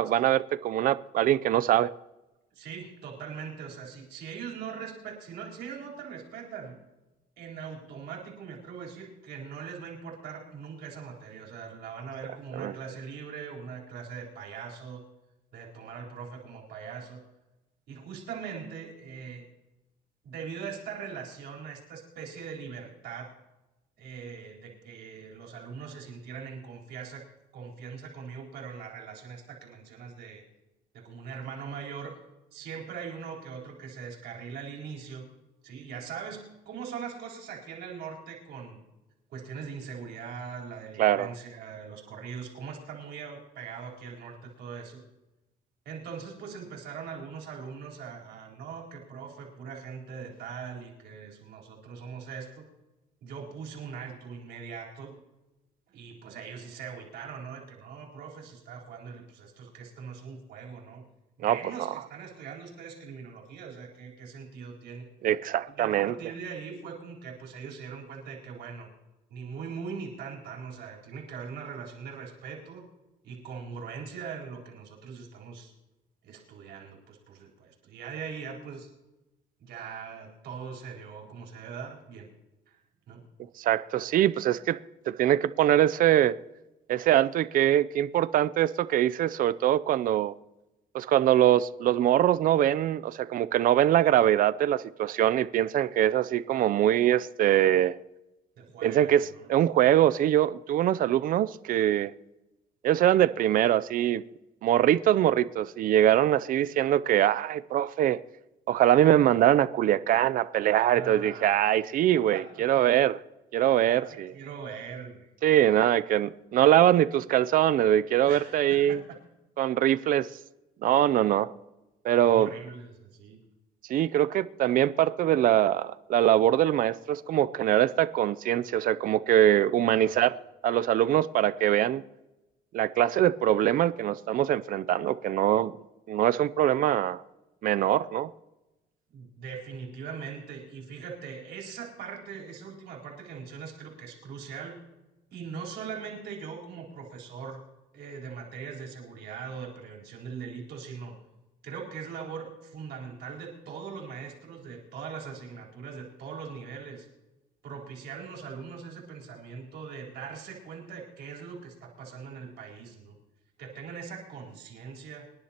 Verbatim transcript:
van a verte como una alguien que no sabe. Sí, totalmente. O sea, si, si ellos no respe- si no, si ellos no te respetan, en automático me atrevo a decir que no les va a importar nunca esa materia. O sea, la van a ver como una Exactamente. clase libre, una clase de payaso, de tomar al profe como payaso. Y justamente eh, debido a esta relación, a esta especie de libertad, eh, de que los alumnos se sintieran en confianza, confianza conmigo, pero en la relación esta que mencionas de, de como un hermano mayor, siempre hay uno que otro que se descarrila al inicio, ¿sí? Ya sabes cómo son las cosas aquí en el norte con cuestiones de inseguridad, la Claro. delincuencia, los corridos, cómo está muy pegado aquí el norte todo eso. Entonces, pues empezaron algunos alumnos a, a, no, que profe, pura gente de tal y que eso- nosotros somos esto. Yo puse un alto inmediato y pues ellos sí se agüitaron, ¿no? De que no, profe, si estaba jugando, y pues esto es que esto no es un juego, ¿no? No, pues Menos no. que están estudiando ustedes criminología, o sea, ¿qué, qué sentido tiene? Y a partir Exactamente. de ahí fue como que pues ellos se dieron cuenta de que, bueno, ni muy, muy, ni tan, tan, o sea, tiene que haber una relación de respeto y congruencia en lo que nosotros estamos estudiando, pues por supuesto. Y ya de ahí ya pues ya todo se dio como se debe dar, bien, ¿no? Exacto, sí, pues es que te tiene que poner ese, ese alto y qué, qué importante esto que dices, sobre todo cuando, pues cuando los, los morros no ven, o sea, como que no ven la gravedad de la situación y piensan que es así como muy, este, De piensan que juego, es ¿no? un juego, sí, yo tuve unos alumnos que ellos eran de primero, así, morritos, morritos, y llegaron así diciendo que, ay, profe, ojalá a mí me mandaran a Culiacán a pelear, y entonces dije, Ah, ay, sí, güey, quiero ver, quiero ver, ya sí. quiero ver, güey. Sí, nada, que no lavas ni tus calzones, güey, quiero verte ahí con rifles, no, no, no, Qué pero... horrible, o sea, sí. Sí, creo que también parte de la, la labor del maestro es como generar esta conciencia, o sea, como que humanizar a los alumnos para que vean la clase de problema al que nos estamos enfrentando, que no, no es un problema menor, ¿no? Definitivamente. Y fíjate, esa parte, esa última parte que mencionas creo que es crucial. Y no solamente yo como profesor eh, de materias de seguridad o de prevención del delito, sino creo que es labor fundamental de todos los maestros, de todas las asignaturas, de todos los niveles, propiciar en los alumnos ese pensamiento de darse cuenta de qué es lo que está pasando en el país, ¿no? Que tengan esa conciencia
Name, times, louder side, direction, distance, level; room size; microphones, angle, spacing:
voice 1, 0.0-1.9 12.5-12.7 41.0-41.3 61.4-61.6 65.2-66.1 83.6-84.8 85.1-86.3 86.9-90.3 90.9-98.0 98.8-102.1 102.8-104.2 104.6-108.2 108.7-113.2 113.5-114.3 115.4-119.0 119.6-120.3 120.8-121.5 122.0-122.5 123.9-130.3 130.6-132.0 132.7-135.7 136.1-137.2 137.6-138.3, right 12 dB, 55° right, 0.5 m, -23 dB
voice 2, 2.5-6.8 7.4-15.0 15.5-17.2 17.9-19.4 20.2-23.4 24.0-27.3 27.5-30.4 30.9-32.2 32.5-35.3 35.6-38.8 39.3-45.0 45.9-52.7 53.2-55.2 55.9-61.0 61.4-65.1 65.7-68.9 69.3-72.9 73.2-75.7 76.2-78.9 79.6-82.3 82.7-82.8 83.1-83.2 98.6-99.5 110.9-111.7 112.3-113.0 113.8-115.3 118.2-119.2 122.2-123.4 129.9-130.2 139.1-144.8 145.3-147.6 147.9-151.2 151.6-157.1 157.6-163.2 163.6-165.3, right 6 dB, 75° right, 4.0 m, -41 dB
25.5 x 10.5 x 2.9 m
cardioid pair, 110°, 17 cm